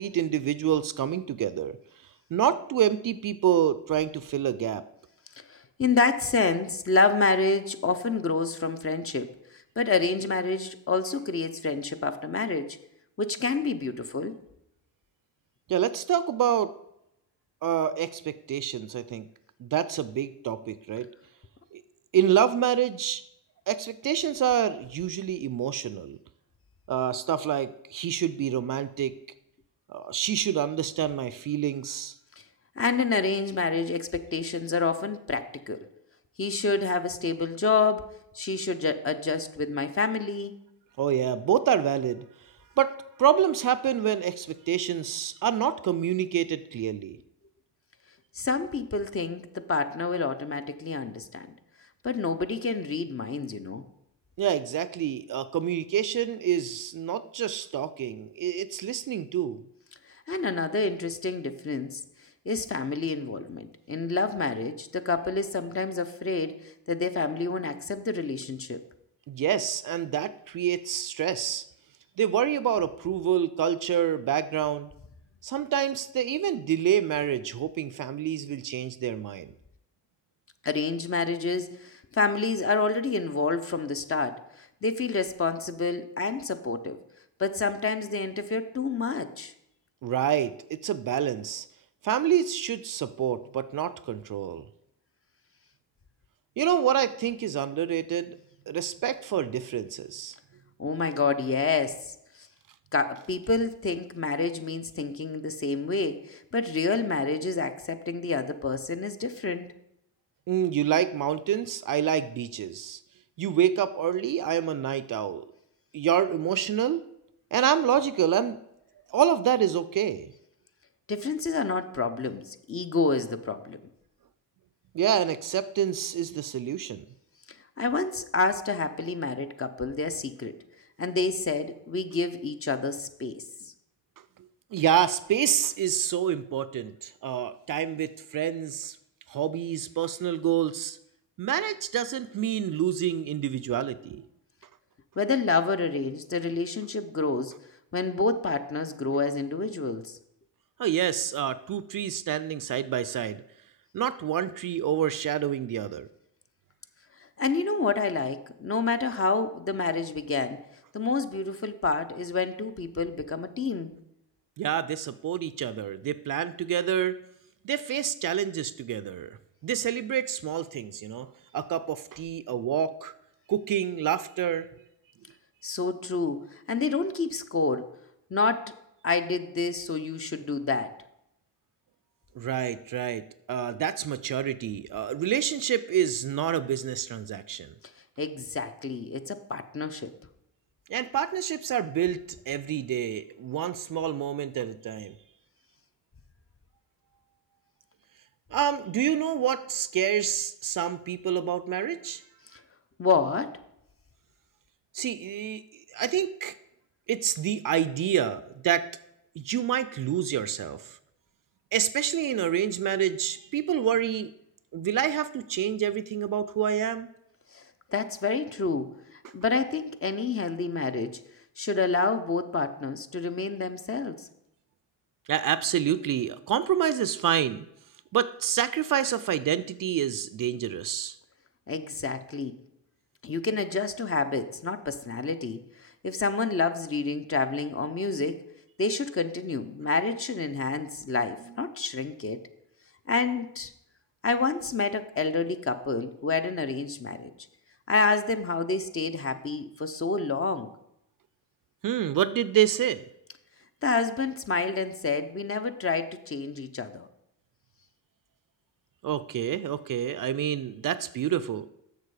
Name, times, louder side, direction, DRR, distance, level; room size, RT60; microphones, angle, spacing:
voice 1, 0.0-1.8 2.3-4.8 15.7-16.7 17.6-19.3 19.6-21.1 21.7-21.8 22.1-23.2 23.7-26.2 26.9-29.1 29.9-32.1 41.0-42.2 42.8-47.2 54.4-59.6 69.3-71.6 72.2-74.9 75.4-79.5 90.0-91.7 92.0-94.6 96.6-98.4 98.7-100.4 110.5-113.0 113.4-115.4 115.9-117.0 117.5-118.6 119.1-120.3 124.9-127.0 134.7-139.0 139.3-141.0 141.4-144.3 150.8-153.4 153.9-156.1 164.6-167.2 167.6-169.4 169.6-173.1 173.5-174.7 182.4-187.7 190.9-195.2 198.5-202.2 204.9-206.5 207.1-208.9 209.4-211.0 211.7-214.3 214.7-217.1 225.3-227.6 228.1-231.1 251.8-253.0 259.0-261.7, right 10 dB, 50° right, 15 dB, 0.4 m, -27 dB
voice 2, 5.4-9.3 9.8-12.8 13.2-14.3 32.8-35.8 36.4-40.5 48.3-51.5 52.0-53.8 60.3-62.0 62.5-68.8 80.6-87.0 87.4-89.5 100.8-102.0 102.9-109.7 121.1-123.8 127.8-130.6 131.0-133.4 145.2-147.5 147.9-150.2 157.4-160.6 160.9-163.9 175.6-177.9 178.3-178.7 179.0-180.9 188.2-190.1 202.5-202.6 203.0-203.5 217.5-217.6 217.9-218.9 219.3-221.2 221.6-224.3 231.7-232.5 233.2-238.4 238.8-242.4 243.1-243.7 244.2-247.3 247.9-250.7 253.8-257.1, left 4 dB, 30° left, 10 dB, 0.7 m, -28 dB
6.6 x 6.6 x 4.9 m, 0.79 s
cardioid pair, 70°, 43 cm